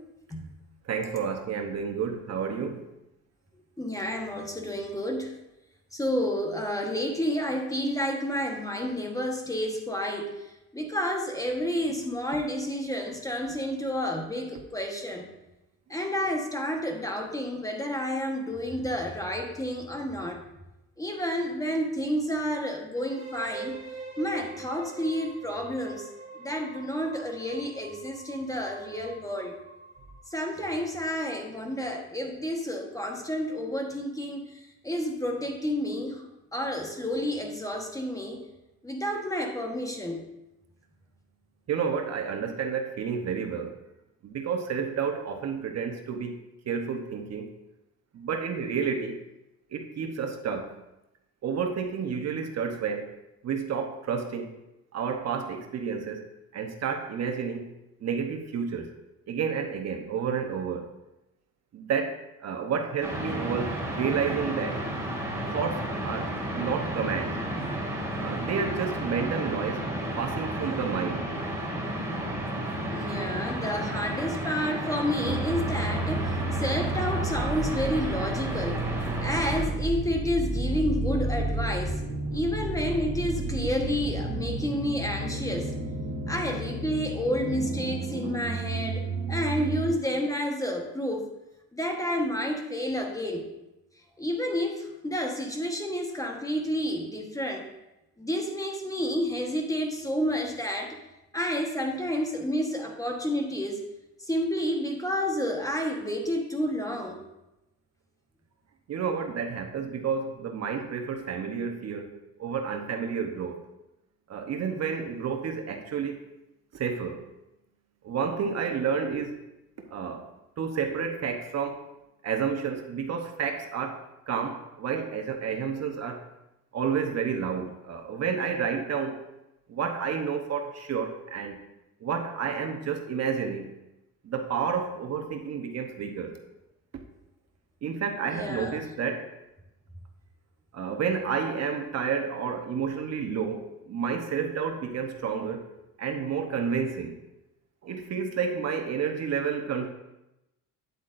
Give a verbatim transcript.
Thanks for asking. I'm doing good. How are you? Yeah, I'm also doing good. So, uh, lately I feel like my mind never stays quiet because every small decision turns into a big question. And I start doubting whether I am doing the right thing or not. Even when things are going fine, my thoughts create problems that do not really exist in the real world. Sometimes I wonder if this uh, constant overthinking is protecting me or slowly exhausting me without my permission. You know what? I understand that feeling very well. Because self doubt often pretends to be careful thinking, but in reality, it keeps us stuck. Overthinking usually starts when we stop trusting our past experiences and start imagining negative futures again and again, over and over. That uh, what helped me was realizing that thoughts are not commands. Uh, they are just mental noise passing through the mind. Yeah, the hardest part for me is that self doubt sounds very logical, as if it is giving good advice, even when it is clearly making me anxious. I replay old mistakes in my head and use them as a proof that I might fail again. Even if the situation is completely different, this makes me hesitate so much that I sometimes miss opportunities simply because uh, I waited too long. You know what? That happens because the mind prefers familiar fear over unfamiliar growth, uh, even when growth is actually safer. One thing I learned is uh, to separate facts from assumptions because facts are calm while assu- assumptions are always very loud. Uh, when I write down what I know for sure and what I am just imagining, the power of overthinking becomes weaker. In fact, I have Yeah. noticed that uh, when I am tired or emotionally low, my self doubt becomes stronger and more convincing. It feels like my energy level con-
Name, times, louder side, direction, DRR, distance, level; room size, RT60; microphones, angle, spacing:
voice 1, 0.8-2.9 41.7-43.7 44.2-46.4 46.7-47.5 48.1-49.2 49.7-50.7 51.4-53.0 53.4-54.5 54.9-56.2 56.5-57.7 58.0-58.9 59.3-60.9 61.7-62.2 62.4-64.8 65.5-67.4 68.2-69.9 70.2-71.4 80.7-80.8 81.4-81.5 88.2-88.4 108.9-112.1 112.4-113.6 114.3-116.2 116.7-117.2 118.0-119.4 119.9-120.3 120.6-121.8 122.2-126.2 126.7-129.2 129.7-131.6 132.0-133.7 134.2-136.3 137.8-139.3 140.7-145.6 146.0-147.1 147.8-149.9, right 6 dB, 60° right, 4 dB, 1.0 m, -30 dB
voice 2, 3.8-5.3 5.9-10.3 10.7-15.3 15.9-20.4 21.0-23.7 24.2-26.1 26.4-29.6 30.3-34.5 34.8-36.2 36.5-38.4 38.8-40.2 72.9-78.8 79.2-82.0 82.3-85.7 86.3-91.3 91.7-93.4 94.2-97.7 98.2-100.9 101.3-103.8 104.3-107.2 138.2-138.8, equal, 10° left, 2 dB, 1.3 m, -30 dB
sound 1, 23.0-30.8, right 4 dB, 25° right, 2.8 m, -44 dB
sound 2, 63.0-79.6, right 1 dB, 10° right, 2.4 m, -32 dB
sound 3, 75.2-89.9, right 2 dB, 80° right, 1.7 m, -31 dB
9.5 x 7.9 x 2.6 m, 0.93 s
cardioid pair, 90°, 30 cm